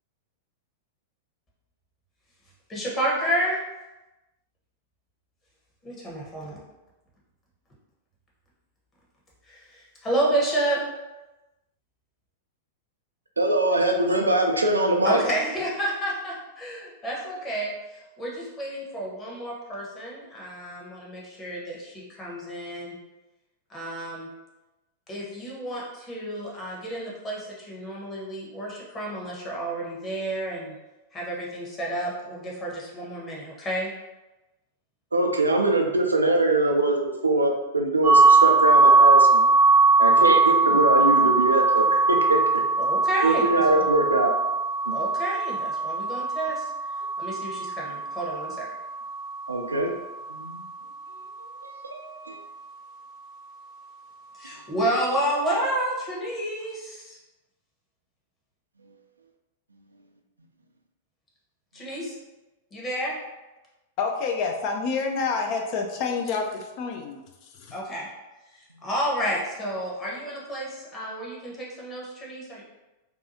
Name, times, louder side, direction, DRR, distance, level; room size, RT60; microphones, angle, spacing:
voice 1, 2.7-3.6 5.8-6.6 9.4-10.8 15.0-23.0 23.7-24.3 25.1-30.7 31.1-33.9 40.2-40.3 40.6-40.8 42.8-43.5 44.9-46.7 47.2-48.6 54.3-57.2 61.7-62.2 62.7-63.1 67.7-68.1 68.5-72.6, right 1 dB, 20° left, -4 dB, 0.9 m, -30 dB
voice 2, 13.4-15.2 35.1-39.4 40.0-42.4 43.2-44.3 44.9-45.0 49.5-49.9 50.3-50.6 51.8-52.4, right 2 dB, 85° right, 2 dB, 0.3 m, -23 dB
sound 1, 38.0-49.8, right 3 dB, 30° right, 0.6 m, -20 dB
voice 3, 64.0-67.2 67.6-67.7, left 4 dB, 45° left, 2 dB, 0.3 m, -28 dB
2.6 x 2.3 x 2.6 m, 1.0 s
figure-of-eight pair, 100°, 0 cm